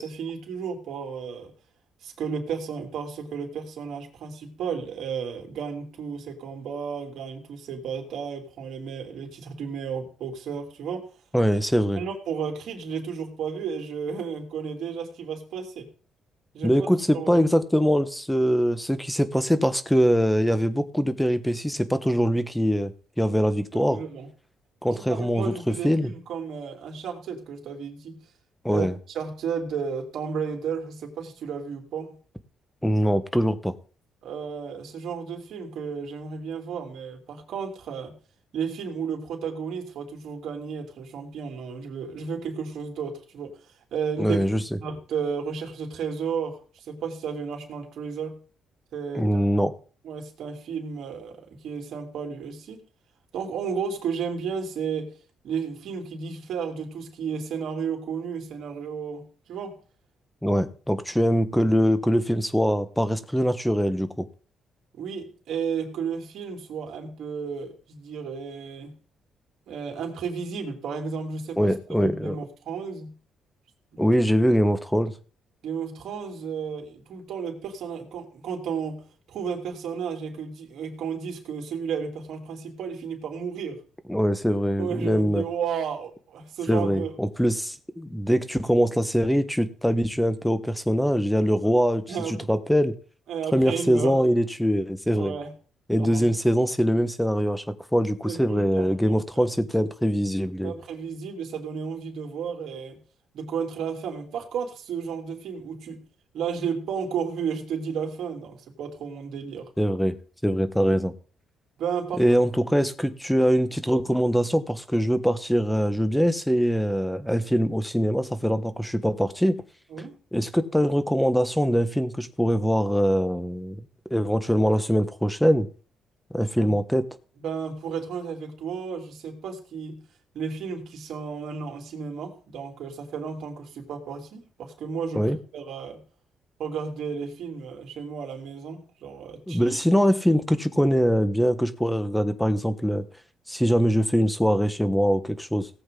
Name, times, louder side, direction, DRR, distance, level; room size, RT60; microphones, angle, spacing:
voice 1, 0.0-1.5 2.0-11.1 11.9-15.9 16.5-16.9 17.1-17.5 23.7-24.3 25.1-28.2 28.7-32.2 34.2-38.2 38.5-43.6 43.9-44.4 44.8-48.4 48.9-49.4 50.0-52.8 53.3-55.2 55.4-59.8 65.0-69.0 69.7-73.1 73.9-74.0 75.6-83.8 84.8-87.1 92.1-92.5 93.3-94.2 95.1-95.5 95.9-96.3 98.2-99.5 100.6-103.0 103.3-106.0 106.3-109.7 110.8-111.0 111.8-112.2 119.9-120.2 126.6-126.8 127.4-130.0 130.3-136.0 136.6-139.8, right 6 dB, 70° right, 2 dB, 3.2 m, -33 dB
voice 2, 11.3-12.0 16.6-22.9 23.2-24.0 24.8-26.1 28.6-28.9 32.8-33.7 44.2-44.6 49.1-49.7 60.4-64.3 71.6-72.4 74.0-75.1 84.1-85.4 86.7-92.9 93.5-95.3 95.9-100.7 109.8-110.2 110.4-111.1 112.2-119.6 120.3-123.8 124.1-125.7 126.3-127.1 135.1-135.4 139.5-143.0 143.5-145.7, equal, 5° left, 11 dB, 1.3 m, -23 dB
18.0 x 7.9 x 3.9 m, 0.40 s
cardioid pair, 90°, 0 cm